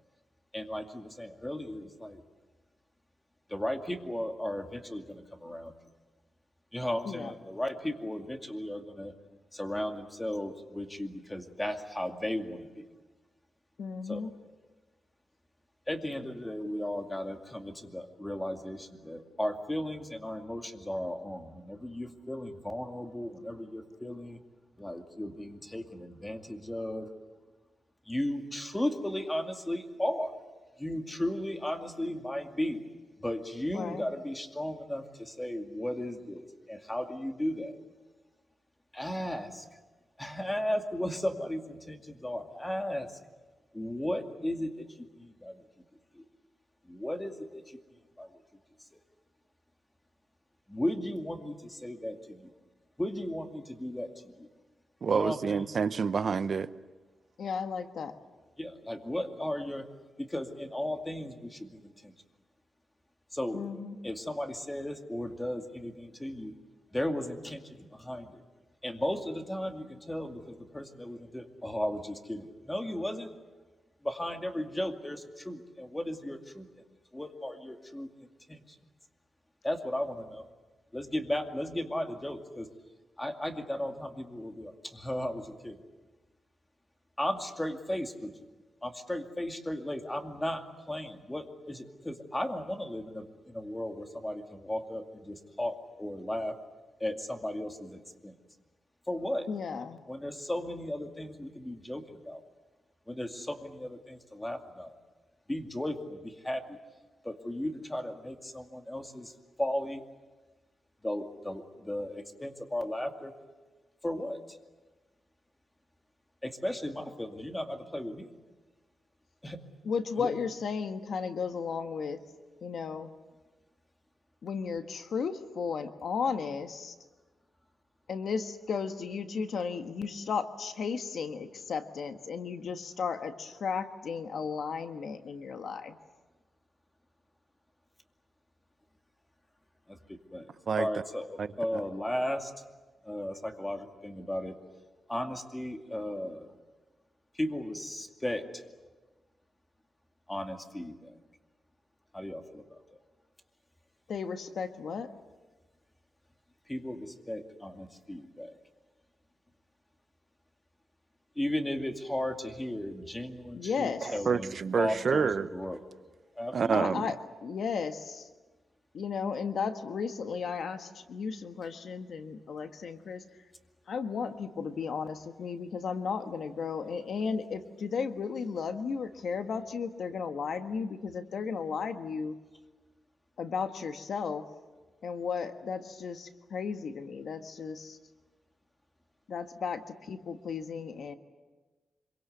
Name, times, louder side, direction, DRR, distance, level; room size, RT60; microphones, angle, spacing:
voice 1, 0.5-2.2 3.5-5.7 6.7-9.1 9.5-12.9 14.0-14.3 15.9-24.4 24.8-27.1 28.1-30.4 30.8-32.8 33.2-37.8 38.9-39.7 40.2-43.1 43.7-45.6 46.1-46.3 46.8-47.8 48.2-48.3 48.9-49.0 50.7-52.5 53.0-54.5 55.1-55.6 58.6-59.9 60.2-62.1 63.3-63.6 64.0-66.5 66.9-68.4 68.8-73.3 74.0-76.7 77.1-78.1 78.5-78.8 79.6-80.5 80.9-82.7 83.2-85.8 87.2-88.3 88.8-96.6 97.0-98.3 99.1-99.5 100.1-102.4 103.1-104.9 105.5-106.8 107.2-109.3 109.6-110.0 111.0-113.3 114.0-114.4 116.4-118.3 119.4-119.6 120.2-120.3 139.9-140.5 140.8-142.5 143.0-144.6 145.1-146.5 147.3-148.6 150.3-151.1 152.1-153.0 156.7-158.6 161.4-165.9 166.4-166.8, left 1 dB, 10° left, 5 dB, 2.3 m, -35 dB
voice 2, 13.8-14.3 33.7-34.0 57.4-58.2 63.5-63.9 99.5-100.0 119.8-122.2 122.6-123.1 124.4-126.9 128.1-136.0 154.1-155.1 163.5-164.1 166.7-167.1 167.4-168.3 168.9-173.2 173.9-182.4 183.4-184.4 185.0-188.0 189.3-191.2, left 5 dB, 70° left, 7 dB, 1.5 m, -34 dB
voice 3, 55.0-56.7 140.7-140.9 141.4-141.5 164.0-165.5 166.5-167.1, right 6 dB, 55° right, 13 dB, 0.8 m, -28 dB
26.0 x 23.5 x 8.1 m, 1.2 s
cardioid pair, 100°, 0 cm